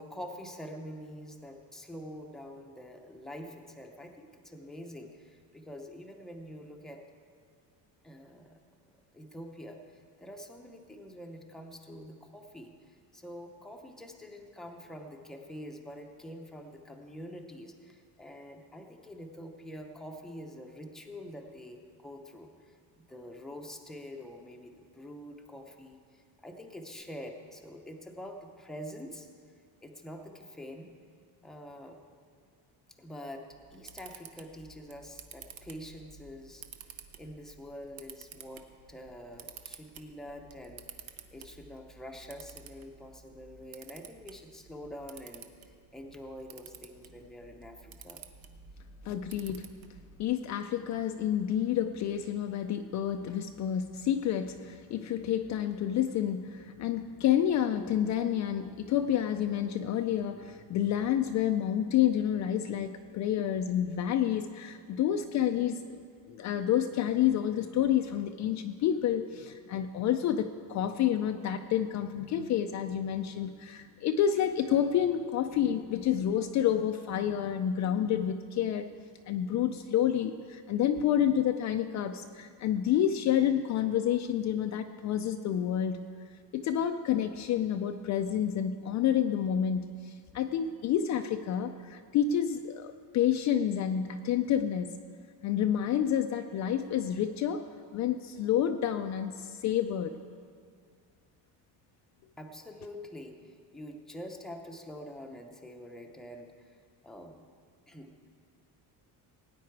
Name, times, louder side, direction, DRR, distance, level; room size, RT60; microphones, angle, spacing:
voice 1, 0.0-7.0 8.0-8.6 9.1-29.3 29.8-30.9 31.4-32.0 33.0-36.7 37.2-48.2 102.4-107.4 107.9-108.1, equal, ahead, 2 dB, 0.7 m, -46 dB
Camera, 33.5-50.2, right 7 dB, 60° right, 0.9 m, -52 dB
voice 2, 49.0-49.7 50.2-66.0 66.3-78.9 79.3-86.0 86.5-94.9 95.4-97.7 97.9-100.1, left 10 dB, 45° left, 7 dB, 0.4 m, -29 dB
17.5 x 9.5 x 4.6 m, 2.1 s
cardioid pair, 175°, 40 cm